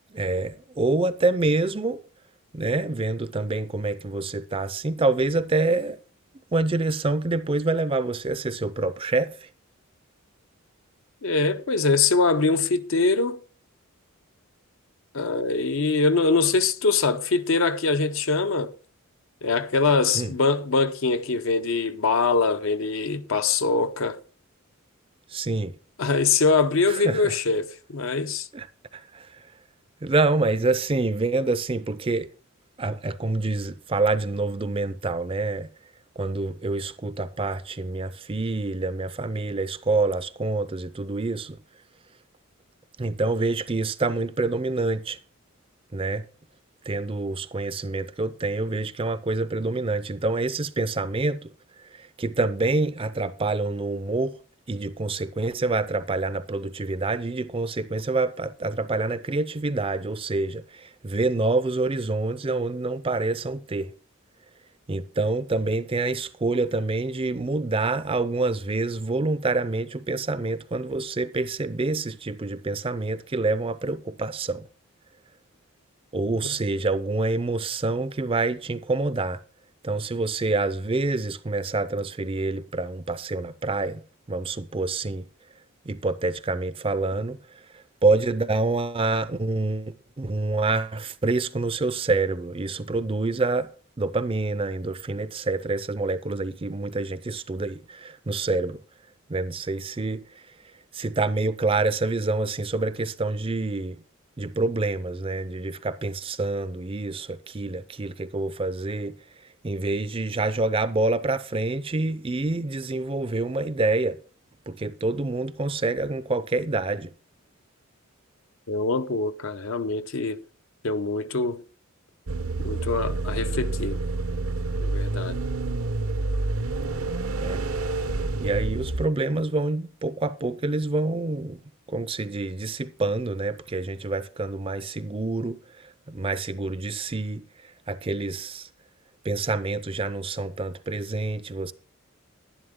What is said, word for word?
Ou até mesmo, né, vendo também como é que você está assim, talvez até uma direção que depois vai levar você a ser seu próprio chefe. É, pois é, se eu abrir um fiteiro, aí eu não, eu não sei se tu sabe, fiteiro aqui a gente chama, é aquelas Hum, ban banquinhas que vende bala, vende paçoca. sim. Aí se eu abrir, eu viro meu chefe, mas Não, mas assim, vendo assim, porque a- é como diz, falar de novo do mental, né? Quando eu escuto a parte minha filha, minha família, a escola, as contas e tudo isso, então eu vejo que isso está muito predominante, né? Tendo os conhecimentos que eu tenho, eu vejo que é uma coisa predominante. Então, esses pensamentos que também atrapalham no humor e de consequência vai atrapalhar na produtividade e de consequência vai atrapalhar na criatividade, ou seja, ver novos horizontes onde não pareçam ter. Então também tem a escolha também de mudar algumas vezes voluntariamente o pensamento quando você perceber esses tipos de pensamento que levam à preocupação, ou seja, alguma emoção que vai te incomodar. Então, se você às vezes começar a transferir ele para um passeio na praia, vamos supor assim, hipoteticamente falando, pode dar uma- um, um ar fresco no seu cérebro. Isso produz a dopamina, endorfina, etcétera. Essas moléculas aí que muita gente estuda aí no cérebro, né? Não sei se se está meio clara essa visão assim sobre a questão de, de problemas, né? De, de ficar pensando isso, aquilo, aquilo, o que é que eu vou fazer, em vez de já jogar a bola para frente e desenvolver uma ideia, porque todo mundo consegue com qualquer idade. é uma boa, cara. Realmente tenho muito, muito a, a refletir, é verdade. E aí os problemas vão, pouco a pouco, eles vão, como se diz, dissipando, né? Porque a gente vai ficando mais seguro, mais seguro de si, aqueles pensamentos já não são tanto presentes,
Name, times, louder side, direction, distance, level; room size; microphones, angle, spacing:
voice 1, 0.1-2.0 2.5-6.0 6.5-9.5 20.1-20.3 25.3-25.7 26.9-27.3 28.5-28.7 28.9-29.5 30.0-32.3 32.8-35.7 36.2-41.6 43.0-45.2 45.9-46.2 46.9-51.5 51.9-54.4 54.7-63.9 64.9-74.7 76.1-79.4 79.8-84.0 84.3-85.2 85.9-93.7 94.0-98.8 99.3-100.2 100.9-104.0 104.4-109.2 109.6-114.2 114.7-117.1 127.4-127.7 128.4-131.6 131.9-138.7 139.2-141.7, right 3 dB, 25° right, 0.5 m, -27 dB
voice 2, 11.2-13.4 15.1-18.7 19.4-24.2 26.0-28.5 118.7-120.4 120.8-121.6 122.6-124.0 124.8-125.4, left 4 dB, 65° left, 0.7 m, -23 dB
sound 1, 122.3-129.1, right 2 dB, 75° right, 0.8 m, -28 dB
11.0 x 10.5 x 3.7 m
head